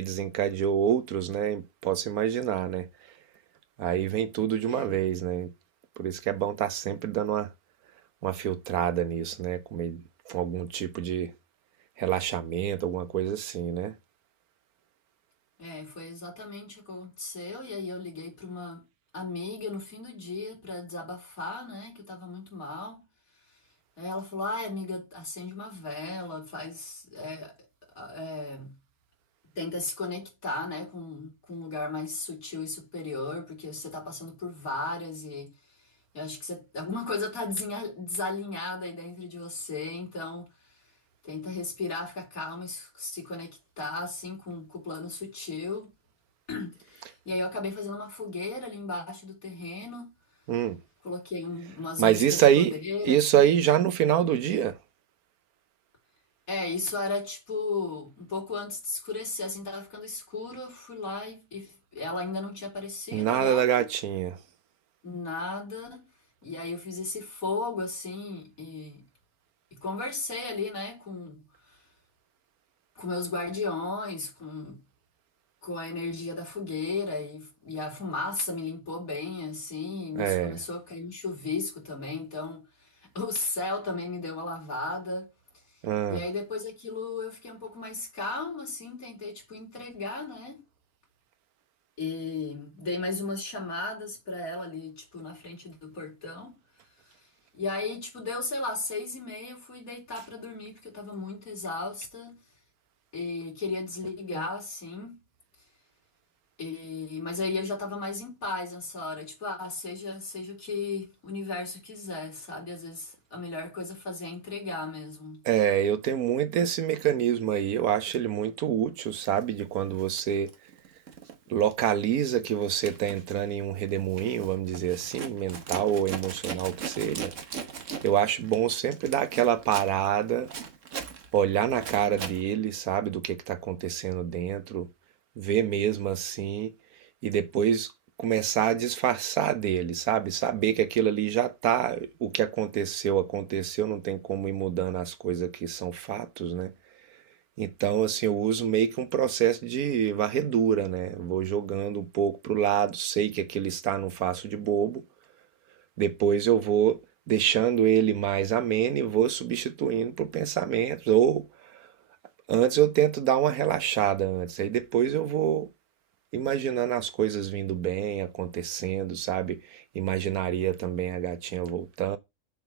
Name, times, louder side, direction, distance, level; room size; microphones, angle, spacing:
voice 1, 0.0-2.9 3.8-5.5 6.0-7.5 8.2-11.3 12.0-13.9 47.0-47.1 50.5-50.8 52.0-52.7 53.0-54.8 63.1-64.4 80.2-80.6 85.8-86.3 115.4-120.5 121.5-127.3 128.0-130.5 131.3-134.9 135.4-136.7 137.2-137.9 138.2-146.7 147.6-155.0 156.0-157.0 157.3-161.4 162.5-165.7 166.3-172.2, right 10 dB, 85° right, 1.3 m, -26 dB
voice 2, 4.7-5.0 15.6-18.8 19.1-23.0 24.0-27.6 28.0-28.8 29.5-35.5 36.1-40.5 41.2-45.9 46.5-50.1 51.0-53.5 56.5-63.9 65.0-66.1 66.4-69.0 69.7-71.8 73.0-74.8 75.6-85.3 86.1-90.6 92.0-96.6 97.0-97.2 97.5-102.4 103.1-105.2 106.6-115.4, left 3 dB, 70° left, 3.4 m, -35 dB
Zipper (clothing), 119.3-119.4 119.9-121.4 121.6-121.9 122.3-132.4, right 6 dB, 60° right, 1.3 m, -39 dB
6.9 x 3.5 x 5.6 m
omnidirectional pair, 1.5 m